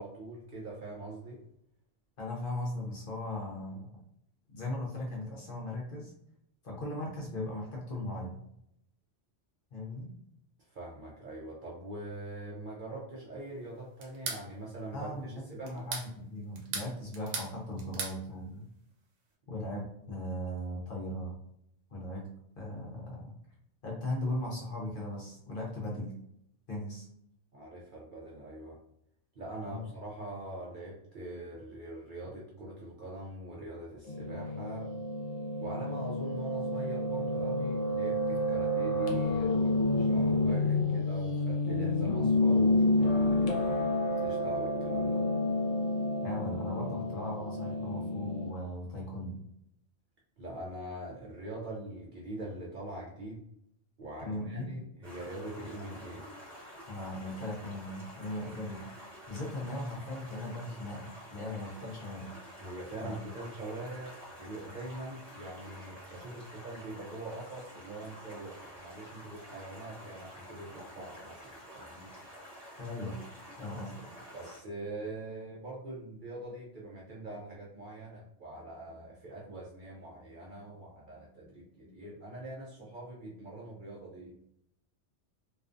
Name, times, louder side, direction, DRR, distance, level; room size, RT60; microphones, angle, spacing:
voice 1, 0.0-1.4 10.7-15.8 19.5-19.9 27.5-28.8 29.4-34.9 35.6-43.9 44.2-45.2 50.4-53.4 54.0-56.3 62.6-64.1 64.4-72.1 74.3-84.4, right 2 dB, 55° right, -4 dB, 0.6 m, -43 dB
voice 2, 2.2-3.9 4.5-6.1 6.6-8.4 9.7-10.1 14.9-15.3 15.6-18.6 19.5-21.4 21.9-22.3 22.6-23.3 23.8-26.1 26.7-27.1 29.7-29.9 46.2-49.4 54.2-54.7 56.9-58.9 59.3-62.3 63.0-63.2 72.8-73.1 73.6-74.1, left 1 dB, 55° left, -2 dB, 0.7 m, -38 dB
sound 1, 14.0-14.4 15.7-16.1 16.5-17.5 17.8-18.2, right 4 dB, 80° right, 0.9 m, -37 dB
Piano, 34.1-48.5, left 2 dB, 80° left, 0.9 m, -29 dB
Stream, 55.0-74.6, equal, 40° right, 1.1 m, -49 dB
2.5 x 2.3 x 2.4 m, 0.74 s
omnidirectional pair, 1.2 m